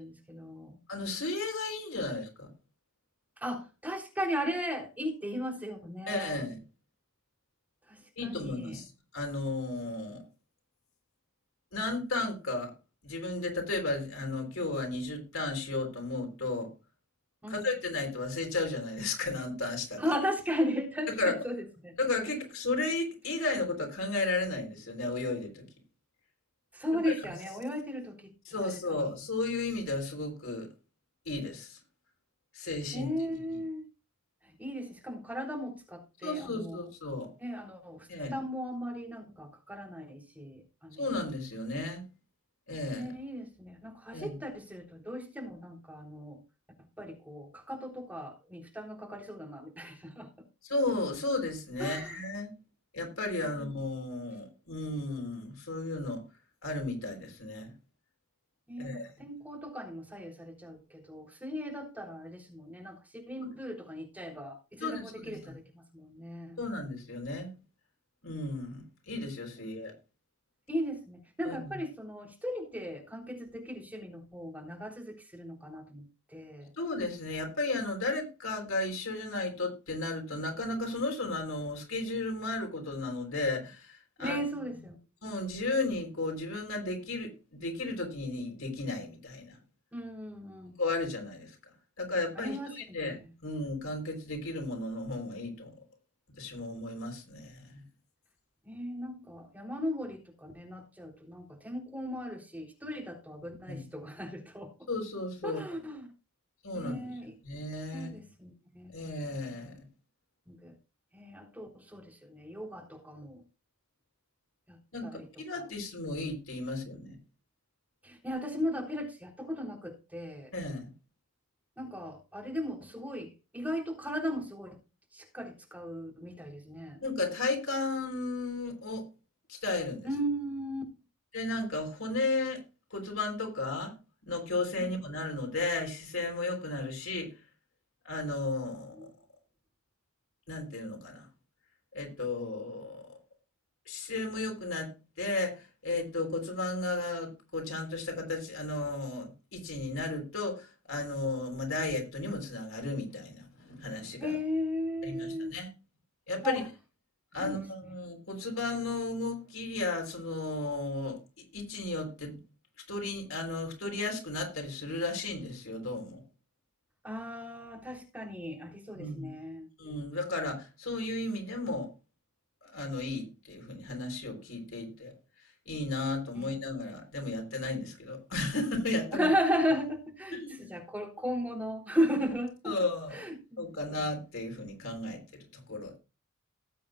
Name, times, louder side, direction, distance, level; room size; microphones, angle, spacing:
voice 1, 0.0-0.8 3.4-6.4 7.9-8.8 17.4-17.7 20.0-21.9 26.7-28.3 28.6-29.1 32.9-33.9 34.4-36.9 37.4-41.0 42.9-46.4 47.0-50.5 51.8-52.2 53.4-53.5 58.7-66.6 70.7-76.7 84.2-85.0 89.9-90.7 92.3-93.3 98.6-104.9 105.4-106.1 106.7-107.4 107.9-109.0 110.5-110.7 111.1-113.4 114.7-115.3 118.0-120.5 121.8-124.8 125.1-127.0 130.0-130.8 134.8-134.9 139.0-139.1 154.2-155.5 156.4-156.6 157.4-157.6 167.0-169.7 176.3-176.6 179.1-182.8 183.1-184.1, equal, 10° right, 3.6 m, -36 dB
voice 2, 0.9-2.5 6.1-6.6 8.2-10.2 11.7-12.7 13.0-16.7 17.5-20.0 21.2-21.4 22.0-25.7 27.0-27.1 28.5-30.7 31.3-31.8 32.5-33.1 36.2-37.3 38.1-38.4 41.0-42.1 42.7-43.1 44.1-44.3 50.6-52.5 52.9-56.2 56.6-57.7 58.8-59.1 64.8-65.4 66.6-67.5 68.2-69.9 71.5-71.6 76.8-84.4 85.2-89.6 90.8-91.6 92.0-93.2 93.4-95.8 96.4-97.8 103.7-103.9 104.9-105.6 106.6-107.1 107.4-108.2 108.9-109.9 114.9-117.2 120.5-120.9 127.0-129.1 129.5-130.1 131.3-132.6 132.9-133.9 134.2-137.3 138.0-139.1 140.5-141.3 141.9-143.2 143.9-144.9 145.2-154.3 155.0-155.7 156.3-156.6 157.3-161.2 161.5-162.4 162.9-166.2 168.9-169.3 169.8-171.9 172.6-175.1 175.7-179.3 180.3-180.8 182.7-183.2 183.6-185.2 185.5-186.0, left 2 dB, 80° left, 3.9 m, -34 dB
18.5 x 8.5 x 2.4 m
head